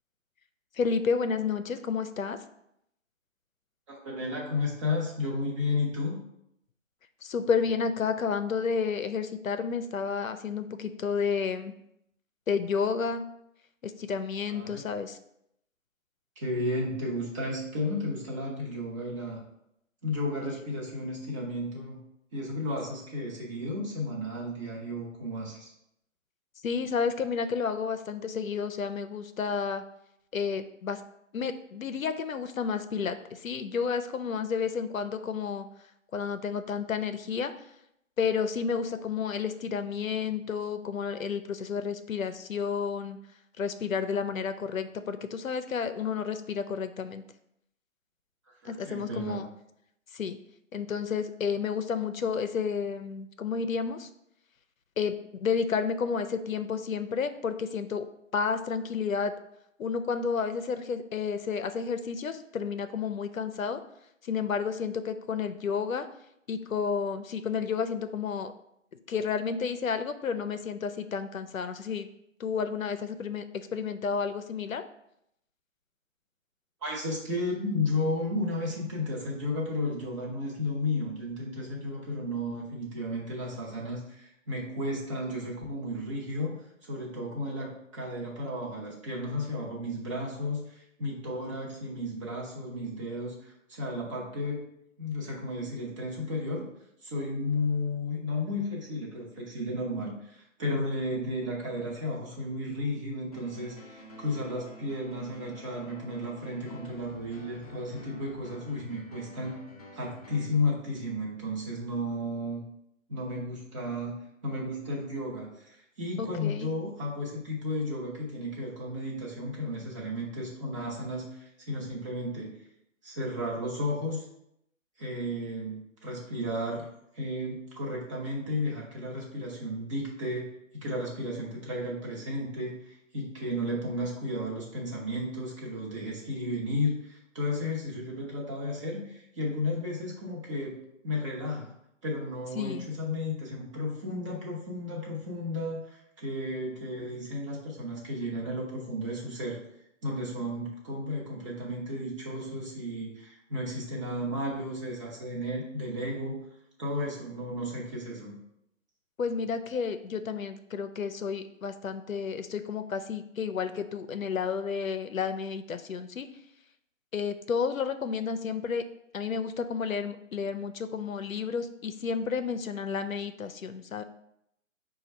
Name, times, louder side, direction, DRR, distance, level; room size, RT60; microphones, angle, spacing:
voice 1, 0.8-2.4 7.2-11.7 12.5-13.2 13.8-15.2 26.6-29.8 30.3-31.0 31.3-35.7 36.1-37.5 38.2-43.2 43.6-47.2 48.6-49.5 50.1-50.4 50.7-54.1 55.0-58.1 58.3-59.3 59.8-63.8 64.2-66.1 66.5-68.5 69.1-72.1 72.4-74.8 116.2-116.7 142.6-142.9 159.2-166.3 167.1-168.8 169.1-174.0, left 6 dB, 90° left, 10 dB, 0.5 m, -31 dB
voice 2, 3.9-6.2 14.5-14.8 16.4-19.4 20.0-22.0 22.3-25.7 48.6-49.4 76.8-86.6 86.9-94.6 95.0-96.7 97.0-109.5 109.9-112.6 113.1-114.1 114.4-122.5 123.0-124.2 125.0-126.8 127.1-130.5 130.7-140.8 141.0-141.7 142.0-149.6 150.0-156.4 156.8-158.3, left 1 dB, 25° right, -3 dB, 0.8 m, -33 dB
sound 1, 103.3-110.5, equal, 30° left, 0.5 m, -49 dB
5.0 x 2.3 x 4.2 m, 0.78 s
figure-of-eight pair, 140°, 39 cm